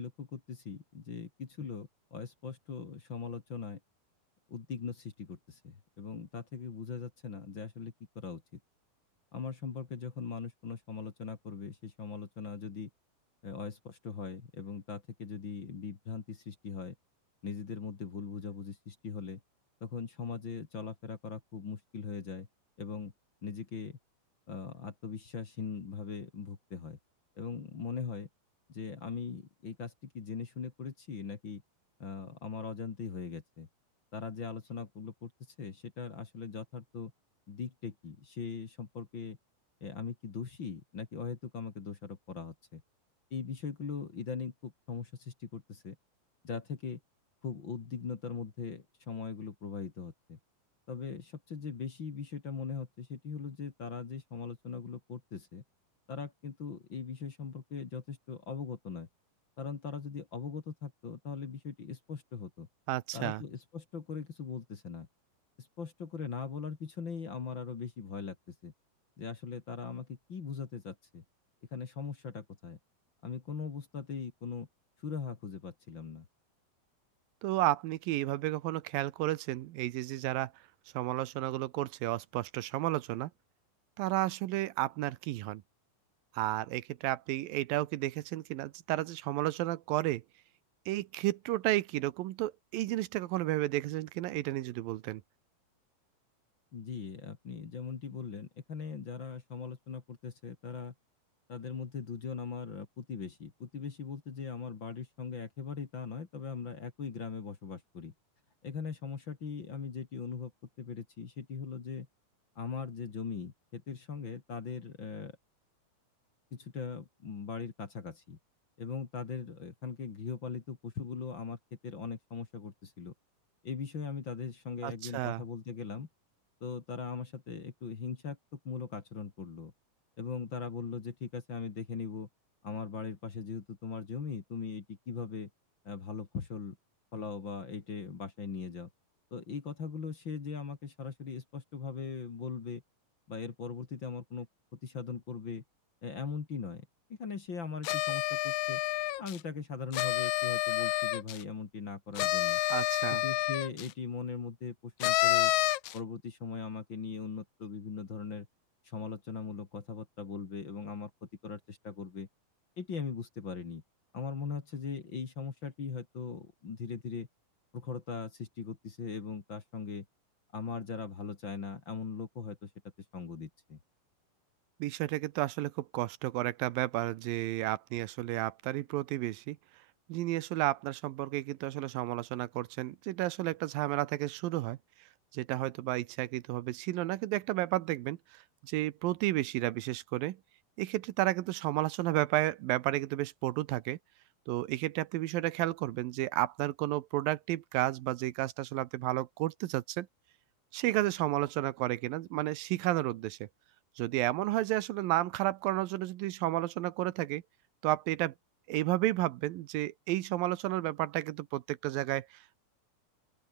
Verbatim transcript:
লক্ষ্য করতেছি যে কিছু লোক অস্পষ্ট সমালোচনায় উদ্বিগ্ন সৃষ্টি করতেছে এবং তা থেকে বোঝা যাচ্ছে না যে আসলে কি করা উচিত। আমার সম্পর্কে যখন মানুষ কোনো সমালোচনা করবে, সেই সমালোচনা যদি অ্যা অস্পষ্ট হয় এবং তা থেকে যদি বিভ্রান্তি সৃষ্টি হয়, নিজেদের মধ্যে ভুল বোঝাবুঝি সৃষ্টি হলে তখন সমাজে চলাফেরা করা খুব মুশকিল হয়ে যায় এবং নিজেকে আ আত্মবিশ্বাসহীনভাবে ভুগতে হয় এবং মনে হয় যে আমি এই কাজটি কি জেনে শুনে করেছি নাকি আ আমার অজান্তেই হয়ে গেছে। তারা যে আলোচনাগুলো করতেছে সেটার আসলে যথার্থ দিকটা কি? সে সম্পর্কে এ আমি কি দোষী নাকি অহেতুক আমাকে দোষারোপ করা হচ্ছে? এই বিষয়গুলো ইদানিং খুব সমস্যা সৃষ্টি করতেছে। যা থেকে খুব উদ্বিগ্নতার মধ্যে সময়গুলো প্রবাহিত হচ্ছে। তবে সবচেয়ে যে বেশি বিষয়টা মনে হচ্ছে সেটি হলো যে তারা যে সমালোচনাগুলো করতেছে, তারা কিন্তু এই বিষয় সম্পর্কে যথেষ্ট অবগত নয়। কারণ তারা যদি অবগত থাকতো তাহলে বিষয়টি স্পষ্ট হতো। আচ্ছা, তারা তো স্পষ্ট করে কিছু বলতেছে না। স্পষ্ট করে না বলার পিছনেই আমার আরো বেশি ভয় লাগতেছে। যে আসলে তারা আমাকে কি বুঝাতে চাচ্ছে? এখানে সমস্যাটা কোথায়? আমি কোন অবস্থাতেই কোন সুরাহা খুঁজে পাচ্ছিলাম না। তো আপনি কি এভাবে কখনো খেয়াল করেছেন? এই যে, যে যারা সমালোচনাগুলো করছে, অস্পষ্ট সমালোচনা, তারা আসলে আপনার কি হন? আর এক্ষেত্রে আপনি এইটাও কি দেখেছেন কিনা যে তারা যে সমালোচনা করে, এই ক্ষেত্রটাই কিরকম? তো এই জিনিসটা কখনো ভেবে দেখেছেন কিনা? এটা নিয়ে যদি বলতেন। জি, আপনি যেমনটি বললেন, এখানে যারা সমালোচনা করতেছে তারা তাদের মধ্যে দুজন আমার আ প্রতিবেশী। প্রতিবেশী বলতে যে আমার বাড়ির সঙ্গে একেবারেই তা নয়, তবে আমরা একই গ্রামে বসবাস করি। এখানে সমস্যাটি আমি যেটি অনুভব করতে পেরেছি সেটি হলো যে, আমার যে জমি, ক্ষেতের সঙ্গে তাদের অ্যা কিছুটা উম বাড়ির কাছাকাছি এবং তাদের এখানকে গৃহপালিত পশুগুলো আমার ক্ষেতের অনেক সমস্যা করতেছিল। এ বিষয়ে আমি তাদের সঙ্গে একদিন আচ্ছা, কথা বলতে গেলাম। তো তারা আমার সাথে একটু হিংসাত্মকমূলক আচরণ করল এবং তারা বলল যে, "ঠিক আছে আমি দেখে নিবো। আমার বাড়ির পাশে যেহেতু তোমার জমি, তুমি এটি কিভাবে অ্যা ভালো ফসল ফলাও বা এইটে বাসায় নিয়ে যাও।" তো এই কথাগুলো সে যে আমাকে সরাসরি স্পষ্টভাবে বলবে বা এর পরবর্তীতে আমার কোনো ক্ষতিসাধন করবে এ এমনটি নয়। এখানে সে আমার একটু সমস্যা করছে। আমি তাকে সাধারণভাবে একটু হয়তো বলছি যে, "ভাই এমনটি না করার জন্য।" আচ্ছা। কিন্তু সে এটি মনের মধ্যে পোষণ করে পরবর্তী সময়ে আমাকে নিয়ে অন্যত্র বিভিন্ন ধরনের সমালোচনামূলক কথাবার্তা বলবে এবং আমার ক্ষতি করার চেষ্টা করবে। এটি আমি বুঝতে পারিনি। আমার মনে হচ্ছে যে এই সমস্যাটি হয়তো ধীরে, ধীরে প্রখরতা সৃষ্টি করতেছে এবং তার সঙ্গে আমার যারা ভালো চায় না এমন লোকও হয়তো সেটাতে সঙ্গ দিচ্ছে। বিষয়টা কিন্তু আসলে খুব কষ্টকর একটা ব্যাপার যে আপনি আসলে আপনারই প্রতিবেশী, যিনি আসলে আপনার সম্পর্কে কিন্তু আসলে সমালোচনা করছেন, যেটা আসলে একটা ঝামেলা থেকে শুরু হয়। যেটা হয়তোবা ইচ্ছাকৃতভাবে ছিল না। কিন্তু একটা ব্যাপার দেখবেন যে প্রতিবেশীরা বিশেষ করে এক্ষেত্রে তারা কিন্তু সমালোচনা ব্যাপারে ব্যাপারে কিন্তু বেশ পটু থাকে। তো এক্ষেত্রে আপনি বিষয়টা খেয়াল করবেন যে আপনার কোনো প্রোডাক্টিভ কাজ বা যে কাজটা আসলে আপনি ভালো করতে চাচ্ছেন সেই কাজে সমালোচনা করে কিনা মানে শিখানোর উদ্দেশ্যে। যদি এমন হয় যে আসলে নাম খারাপ করানোর জন্য যদি সমালোচনা করে থাকে, তো আপনি এটা এইভাবেই ভাববেন যে এই সমালোচনার ব্যাপারটা কিন্তু প্রত্যেকটা জায়গায়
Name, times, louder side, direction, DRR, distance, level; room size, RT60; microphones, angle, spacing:
voice 1, 0.0-3.8 4.5-8.4 9.3-12.9 13.4-16.9 17.4-19.4 19.8-22.5 22.8-23.1 23.4-24.0 24.5-27.0 27.4-28.3 28.7-31.6 32.0-33.7 34.1-35.3 35.6-37.1 37.5-39.4 39.8-42.8 43.3-46.0 46.4-47.0 47.4-50.4 50.9-55.6 56.1-59.1 59.6-62.7 63.1-65.1 65.6-68.7 69.2-71.2 71.7-72.8 73.2-74.7 75.0-76.3 96.7-100.9 101.5-108.1 108.6-110.5 110.8-112.1 112.6-115.3 116.5-118.4 118.8-121.6 121.8-123.1 123.6-126.1 126.6-129.7 130.2-132.3 132.6-135.5 135.8-136.8 137.1-138.9 139.3-142.8 143.3-144.5 144.7-145.6 146.0-148.8 149.2-152.6 153.1-155.5 155.9-158.5 158.8-161.1 161.4-162.3 162.8-163.8 164.1-167.3 167.7-170.1 170.5-172.7 173.1-173.8, left 6 dB, 40° left, 2.3 m, -40 dB
voice 2, 62.9-63.4 77.4-80.5 80.9-83.3 84.0-85.6 86.3-90.2 90.9-95.2 124.8-125.4 152.7-153.2 174.8-179.6 180.1-184.8 185.3-190.4 190.8-194.0 194.5-200.1 200.7-203.5 204.0-207.4 207.8-208.3 208.7-212.3, right 16 dB, 85° right, 2.7 m, -32 dB
sound 1, 147.8-149.4 149.9-151.4 152.2-153.9 155.0-156.0, left 18 dB, 80° left, 1.8 m, -29 dB
open air
omnidirectional pair, 4.0 m